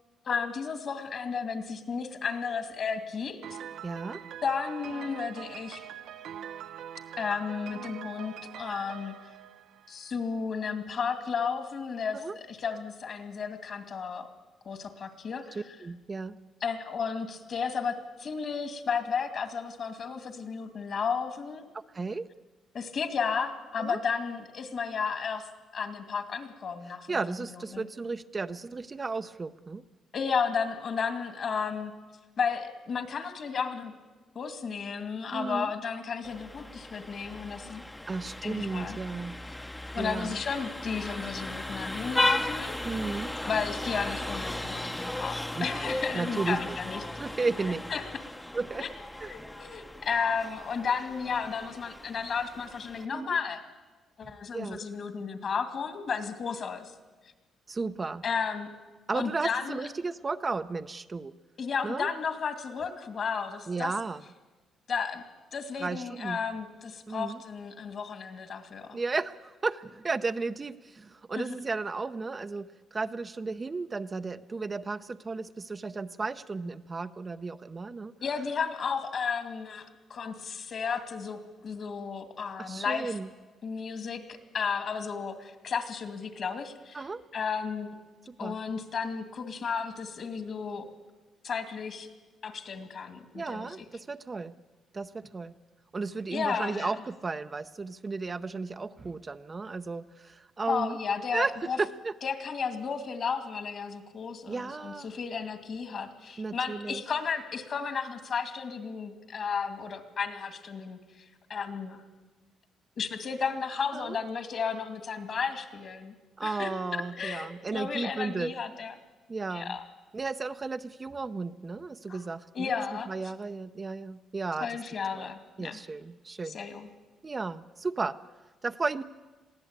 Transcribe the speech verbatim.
Ähm, dieses Wochenende, wenn sich nichts anderes ergibt, Ja. dann würde ich ähm, mit dem Hund ähm, zu 'nem Park laufen. Der ist Mhm. ich glaube, das ist ein sehr bekannter großer Park hier. Schön, ja. Äh, und der ist aber ziemlich weit weg, also da muss man fünfundvierzig Minuten laufen. Okay. Es geht ja, aber Mhm. dann ist man ja erst an dem Park angekommen nach Ja, das fünfzehn ist das wird Minuten. so 'n richt ja, das ist 'n richtiger Ausflug, ne? Ja, und dann und dann ähm, weil man kann natürlich auch 'n Bus nehmen, Mhm. aber dann kann ich ja den Hund nicht mitnehmen und das Ach denke ich mal. stimmt, ja. Und dann muss Ja. ich schon die fünfundvierzig Minuten dann hinlaufen, Mhm. weil ich gehe ja nicht ohne Hund in den Park. Ne, Kann natürlich ich ja nicht. nicht. Ne. Ähm, und dann ja, und dann muss man dann läuft man wahrscheinlich noch mal, äh, Ja. fünfundvierzig Minuten in dem Park rum, weil es größer ist. Super. Ähm, Aber du, da und hast du so 'n dann richtiges Workout, Mensch du, ja, und ne? dann noch mal zurück. Wow, das das Ja. da drei deswegen, Stunden. ähm, das braucht Mhm. 'n 'n Wochenende dafür. Ja, ja. Ja, definitiv. Und das ist ja dann auch, ne also dreiviertel Stunde hin, dann sagt er du, wenn der Park so toll ist, bist du wahrscheinlich dann zwei Stunden im Park oder wie auch immer, ne? Ja, die haben auch, ähm, Konzerte, so so, Ach ähm, schön. Live-Music, äh, aber so klassische Musik, glaube ich. Aha. Ähm, Super. und dann gucke ich mal, ob ich das irgendwie so zeitlich abstimmen kann mit der Ja, Musik. das wäre toll. Das wäre toll. Und es würde ihm Ja. wahrscheinlich auch gefallen, weißt du? Das findet er ja wahrscheinlich auch gut dann, ne? Also, Oh ähm ja, der der f der kann ja so viel laufen, weil er ja so groß ist und so Ja. viel Energie hat. Man ich Natürlich. komme ich komme nach 'nem zweistündigen, ähm, oder eineinhalbstündigen, ähm, Spaziergang nach Hause und Mhm. dann möchte er noch mit seinem Ball spielen. Oh, ja, So viel Energie Energiebündel. hat der. Ja. Ja. Ne, er ist ja auch noch relativ junger Hund, ne, hast du gesagt, ne? Ist 'n paar Ja. Jahre, ja, ja, ja. Ja, das zwölf ist doch toll. Jahre, Ja, ja. schön, schön. Sehr jung. Ja, super. Da freue ich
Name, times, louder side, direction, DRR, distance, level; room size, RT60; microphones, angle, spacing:
voice 1, 0.2-3.6 4.4-5.9 7.2-9.1 9.9-14.3 14.6-15.6 16.6-21.7 22.7-25.5 25.7-27.2 27.5-27.8 30.1-31.9 32.4-33.9 34.3-37.8 38.4-39.0 39.9-42.8 43.5-47.0 47.4-47.5 47.9-48.0 48.8-48.9 49.2-53.6 54.2-56.9 58.2-58.7 59.1-59.8 61.6-63.9 64.9-65.2 65.5-69.0 71.3-71.6 78.2-83.2 83.6-84.2 84.5-88.0 88.4-90.9 91.4-92.1 92.4-93.8 96.3-96.9 100.7-101.8 102.2-112.0 113.0-116.1 116.4-118.9 119.5-119.8 122.1-122.2 122.5-123.1 124.6-125.8 126.4-126.9, left 6 dB, 55° left, 8 dB, 2.3 m, -33 dB
Piano, 3.4-10.3, right 10 dB, 75° right, 0.7 m, -43 dB
voice 2, 3.8-4.2 12.1-12.4 15.5-16.4 21.7-22.3 23.8-24.0 27.1-29.8 35.3-35.7 38.1-39.4 40.0-40.4 42.8-43.3 45.5-46.8 47.2-47.8 48.5-48.9 49.2-49.3 53.1-53.4 54.2-54.8 57.7-58.2 59.1-61.3 61.8-62.1 63.7-64.2 65.8-66.4 67.1-67.4 68.9-78.1 82.6-83.3 86.9-87.2 88.3-88.6 93.3-94.5 94.9-95.6 95.9-101.0 101.3-102.1 104.5-105.1 106.4-107.0 113.9-114.2 116.4-118.5 119.3-119.8 120.1-122.7 123.1-124.7 125.1-125.3 125.6-126.6 127.2-128.2 128.6-129.0, right 4 dB, 30° right, 10 dB, 0.6 m, -34 dB
Vehicle horn car horn honking, 36.2-53.1, left 1 dB, 10° left, 0.8 m, -36 dB
22.0 x 15.0 x 8.9 m, 1.3 s
cardioid pair, 90°, 0 cm